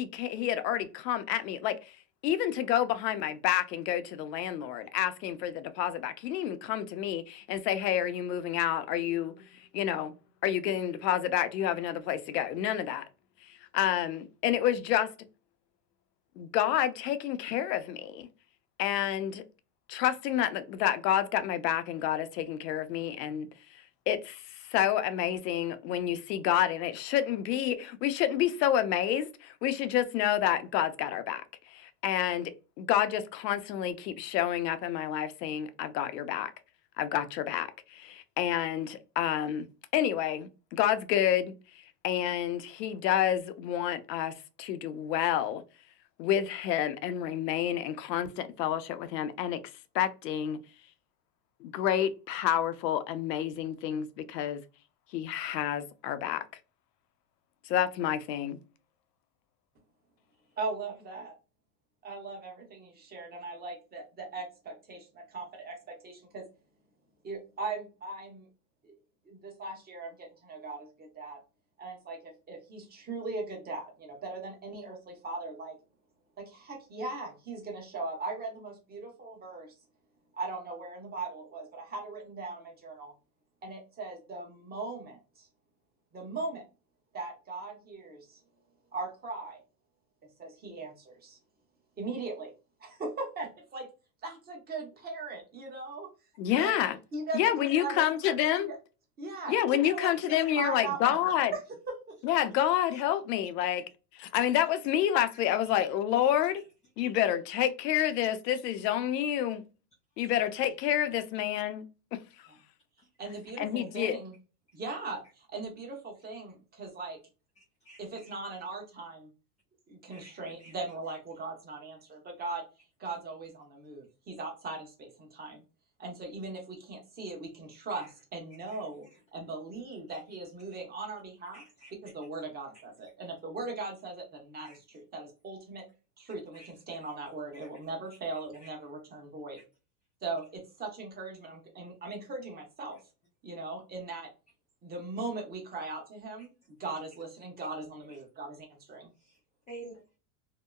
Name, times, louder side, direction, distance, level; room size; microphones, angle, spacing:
voice 1, 0.0-1.7 2.2-9.3 9.7-10.1 10.4-13.0 13.7-15.1 16.4-18.3 18.8-19.4 19.9-23.5 24.1-24.4 24.7-31.4 31.7-32.5 32.8-36.5 37.0-39.7 39.9-41.5 42.0-45.6 46.2-49.6 49.9-50.6 51.6-54.6 55.1-56.4 57.7-58.6 96.4-97.0 97.3-98.7 99.5-101.5 102.2-103.8 104.2-106.6 107.0-109.6 110.2-111.9 112.1-112.2 113.6-114.2, left 11 dB, 80° left, 0.6 m, -29 dB
voice 2, 60.6-61.3 62.0-66.5 67.2-68.4 68.8-69.0 69.3-71.4 71.8-75.8 76.4-79.7 80.4-83.1 83.6-85.5 86.1-86.7 87.1-88.4 88.9-89.6 90.4-91.4 92.0-92.5 92.8-93.9 94.2-96.1 96.5-96.7 97.1-98.8 99.2-101.6 101.9-102.0 113.2-114.3 114.7-117.2 118.0-119.3 119.9-122.6 123.0-125.6 126.0-131.6 132.0-135.8 136.2-139.6 140.2-143.0 143.4-144.3 144.8-149.1, right 3 dB, 20° right, 0.9 m, -39 dB
voice 3, 105.3-105.7 110.2-110.3 113.0-113.1 117.6-118.3 120.1-120.7 127.9-128.1 128.7-129.2 130.7-130.8 131.5-131.9 132.7-132.8 134.6-134.8 136.5-136.7 137.0-137.1 137.5-137.7 138.3-138.7 139.6-139.7 146.4-146.5 148.1-148.2 149.2-149.4 149.7-150.0, right 2 dB, 15° left, 0.4 m, -52 dB
2.8 x 2.1 x 2.2 m
supercardioid pair, 120°, 49 cm